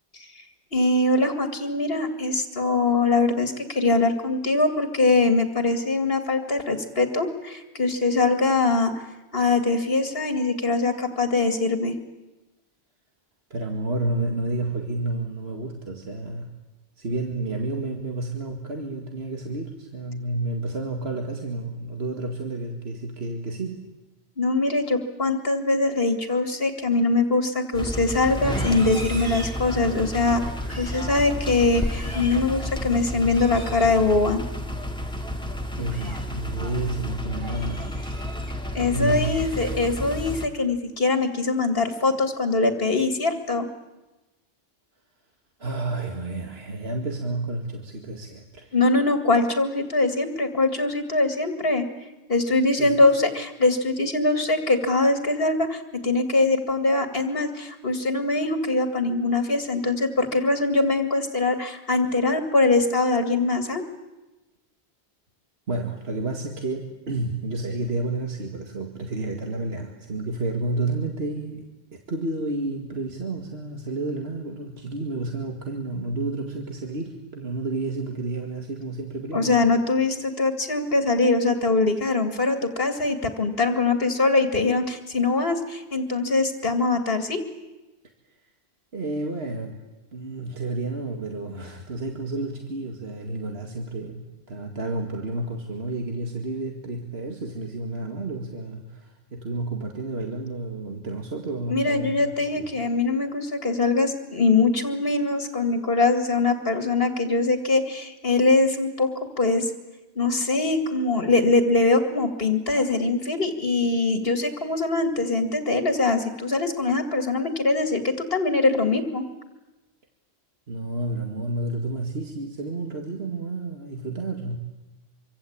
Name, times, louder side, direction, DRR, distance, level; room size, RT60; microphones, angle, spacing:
voice 1, 0.1-0.4 0.7-9.1 9.3-11.9 24.4-30.4 30.8-34.4 38.7-43.7 48.7-51.8 52.3-63.8 79.3-87.4 101.7-109.7 110.2-119.2, left 3 dB, 60° left, 7 dB, 2.2 m, -22 dB
voice 2, 13.5-16.5 17.0-23.9 35.7-38.0 38.9-39.4 45.6-48.8 52.8-53.0 65.7-79.6 88.9-89.8 90.1-102.7 120.7-124.6, right 2 dB, 75° right, 2 dB, 2.4 m, -30 dB
sound 1, 27.7-40.5, equal, 5° left, 1.9 m, -31 dB
Livestock farm animals working animals, 28.4-30.1 30.5-31.1 31.6-32.5 33.3-33.9 35.6-36.2 36.7-36.9 37.4-38.5 38.9-40.0 40.4-40.7 41.1-41.5, equal, 25° right, 3.9 m, -43 dB
25.5 x 24.5 x 8.7 m, 1.1 s
omnidirectional pair, 1.1 m